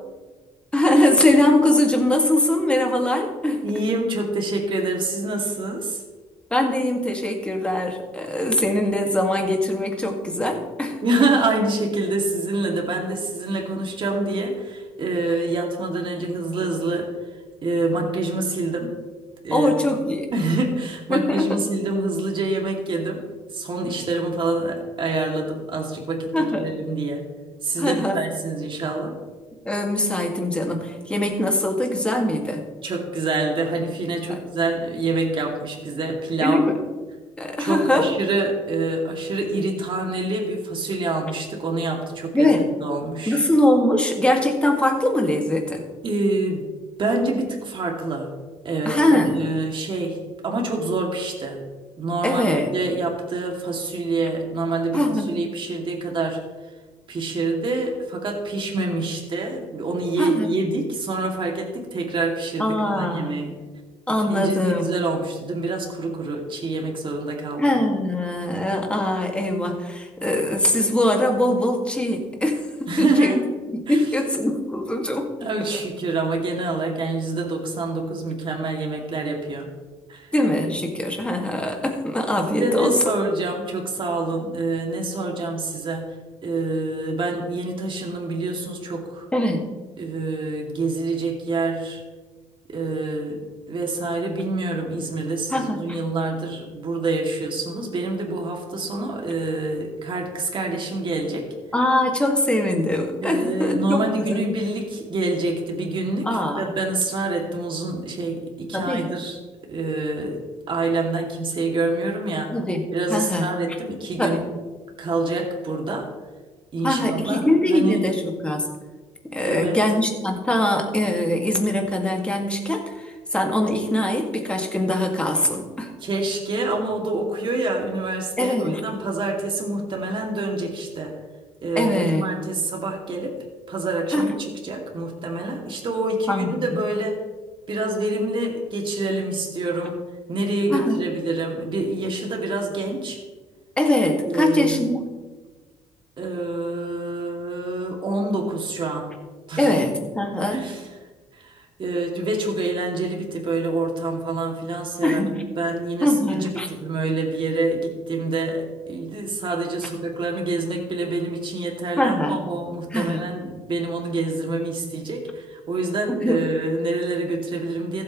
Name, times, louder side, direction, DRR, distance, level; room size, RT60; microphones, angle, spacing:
voice 1, 0.7-3.6 6.5-11.0 19.5-20.3 21.1-21.6 26.3-26.7 27.8-28.2 29.6-32.6 34.3-34.4 36.4-36.8 37.4-38.1 42.3-42.6 43.3-45.8 48.8-49.4 52.2-52.7 54.9-55.4 60.2-60.5 62.6-63.3 64.1-64.9 67.6-73.4 73.7-75.3 80.3-83.1 89.3-89.7 95.5-96.0 101.7-104.2 106.3-106.7 108.7-109.1 112.5-112.8 113.1-113.5 114.2-114.4 116.8-118.7 119.3-125.9 128.4-128.8 131.8-132.3 134.1-134.3 136.3-136.8 140.7-141.0 143.8-145.0 149.6-150.6 155.0-155.4 156.0-156.7 162.0-162.4 162.9-163.2 166.1-166.4, left 1 dB, 10° left, 2 dB, 2.1 m, -22 dB
voice 2, 3.6-6.0 11.0-17.1 17.6-18.9 19.4-20.0 20.3-27.3 27.6-29.2 32.8-36.6 37.6-42.5 42.8-43.4 46.0-46.7 47.0-48.3 48.6-51.7 52.0-56.4 57.1-63.5 64.3-67.6 72.9-73.5 73.9-74.0 75.4-79.7 80.1-80.3 82.6-86.1 86.4-89.3 90.0-92.0 92.7-101.5 103.2-106.3 106.6-109.4 109.7-110.4 110.7-112.5 112.9-114.4 115.0-116.1 116.7-118.1 119.4-119.8 126.0-131.2 131.6-132.0 132.2-133.4 133.7-137.2 137.7-140.0 140.3-143.2 144.3-144.9 146.2-149.1 149.5-149.8 150.5-150.8 151.3-155.2 155.6-168.0, right 2 dB, 45° right, 1 dB, 2.6 m, -26 dB
14.5 x 8.2 x 3.2 m, 1.3 s
cardioid pair, 85°, 12 cm